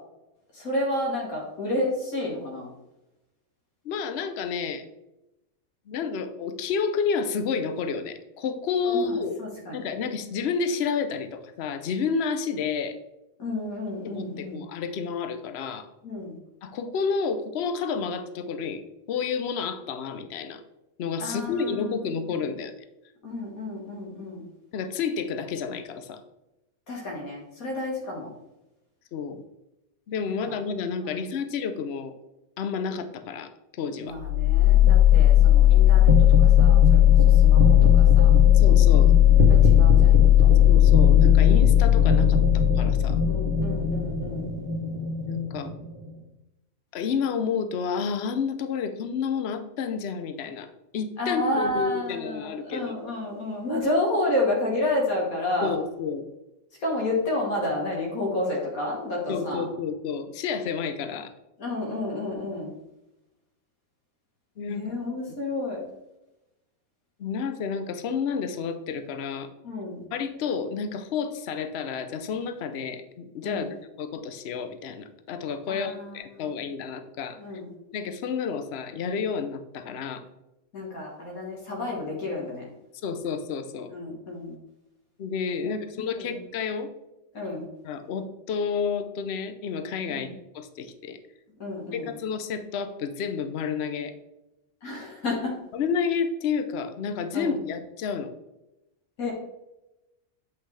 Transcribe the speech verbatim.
それはなんか嬉しいのかな。まあなんかね、なんだろう、記憶にはすごい残るよね。ここをなんかなんか自分で調べたりとかさ、自分の足で持ってこう歩き回るから、うん、あここのここの角曲がったところにこういうものあったなみたいなのがすごい色濃く残るんだよね。うんうんうんうん。なんかついていくだけじゃないからさ。確かにね、それ大事かも。そう。でもまだまだなんかリサーチ力もあんまなかったから当時は。まあね、だってそのインターネットとかさ、それこそスマホとかさ、そうそう。やっぱり違うじゃん今と。そうそう。なんかインスタとかなかったからさ。うんうんうんうん。なんか今思うとあああんなところでこんなものあったんじゃんみたいな。行ったんだみたいなのがあるけど。うんうんうん。まあ情報量が限られちゃうから。そうそう。しかも言ってもまだ何高校生とかだとさ、そうそうそう視野狭いから。うんうんうんうん。えー、面白い。なんせなんかそんなんで育ってるから、うん、割となんか放置されたらじゃあその中でじゃあこういうことしようみたいな、あとかこれをやった方がいいんだなとか、うん、なんかそんなのをさやるようになったから、なんかあれだね、サバイブできるんだね。そうそうそうそう。うんうん、でなんかその結果よ、うん、夫とね今海外に引っ越してきて、うんうん、生活のセットアップ全部丸投げ丸投げっていうかなんか全部やっちゃうの、うん、え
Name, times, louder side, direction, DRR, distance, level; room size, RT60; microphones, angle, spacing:
voice 1, 0.5-2.7 8.8-9.9 13.4-14.6 16.0-16.4 21.2-21.9 23.2-24.4 26.9-28.3 30.2-30.6 31.1-31.2 34.0-36.1 36.4-38.4 39.5-40.5 43.2-44.5 51.2-55.7 56.8-59.7 61.6-62.7 64.7-65.8 69.6-70.1 73.4-73.7 75.7-76.5 77.4-77.7 80.7-82.7 83.9-84.5 85.6-86.4 87.3-87.6 90.1-90.3 91.6-92.1 94.8-95.6 97.3-97.6 99.2-99.3, left 2 dB, 80° left, -3 dB, 2.1 m, -31 dB
voice 2, 3.8-4.9 5.9-9.4 9.7-13.0 14.0-15.9 16.6-18.8 19.1-20.6 21.0-22.7 24.7-26.2 29.1-29.4 30.1-32.1 32.6-33.5 33.8-34.2 38.5-39.1 40.7-42.4 42.7-43.2 45.3-45.7 46.9-53.0 55.6-56.2 59.3-61.3 64.6-64.9 67.2-69.5 70.1-73.6 74.0-77.4 77.9-80.2 83.0-83.9 85.2-86.9 87.8-90.3 90.5-91.2 91.9-94.1 95.7-98.3, left 6 dB, 55° left, 9 dB, 0.9 m, -30 dB
sound 1, 34.2-46.1, left 10 dB, 35° right, 1.5 m, -17 dB
8.1 x 5.8 x 3.3 m, 0.94 s
omnidirectional pair, 1.5 m